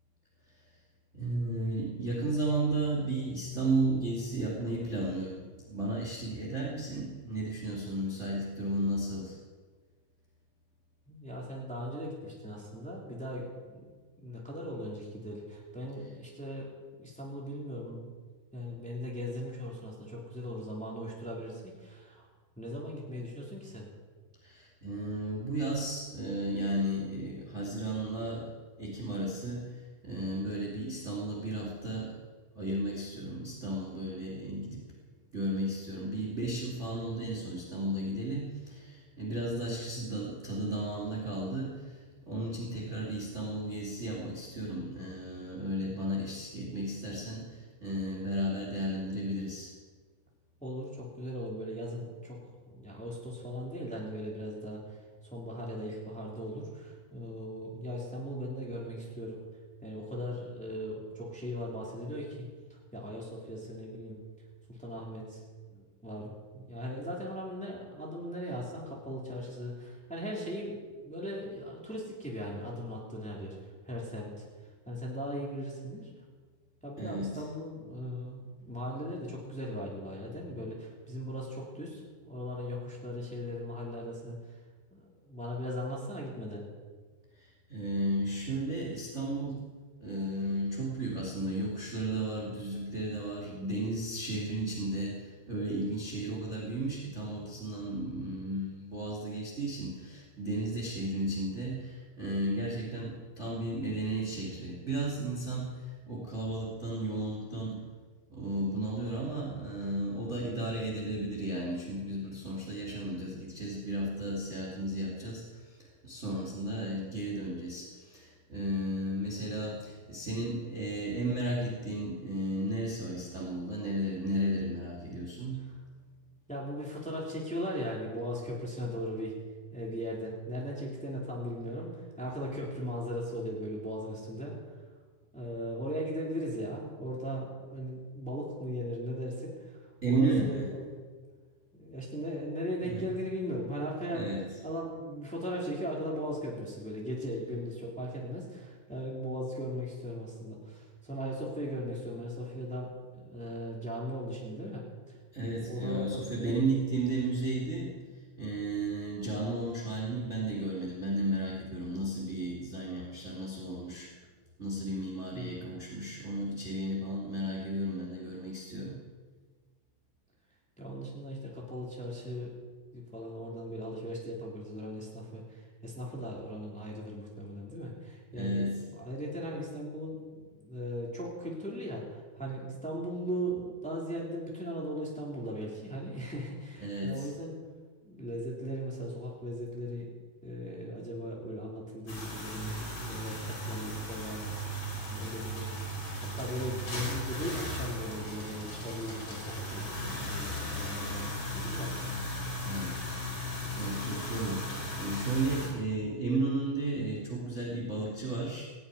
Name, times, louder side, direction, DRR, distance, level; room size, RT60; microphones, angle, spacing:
voice 1, 1.1-9.4 24.4-28.5 28.8-32.2 32.5-34.8 35.3-42.0 42.2-49.7 77.0-77.4 87.4-89.6 90.0-107.9 108.3-125.7 140.0-140.7 142.8-143.1 144.1-144.5 155.3-157.9 158.4-164.1 164.6-169.0 178.4-178.8 186.8-187.3 202.6-203.1 203.8-208.7, right 1 dB, 25° right, -4 dB, 2.6 m, -34 dB
voice 2, 11.1-13.8 14.2-16.7 17.0-18.1 18.5-22.3 22.6-23.9 50.6-52.4 52.7-55.0 55.2-59.4 59.8-64.2 64.7-74.4 74.9-76.1 76.8-84.4 84.9-86.6 126.5-129.4 129.7-134.5 135.3-139.7 140.0-141.2 141.8-144.3 144.6-155.2 155.5-156.6 165.3-165.7 170.8-172.5 172.9-187.5 188.0-190.1 190.4-194.7 195.1-195.7 196.4-201.9, equal, ahead, -4 dB, 3.0 m, -38 dB
sound 1, 192.1-205.7, equal, 50° left, 5.4 m, -36 dB
18.0 x 7.2 x 9.5 m, 1.5 s
omnidirectional pair, 3.7 m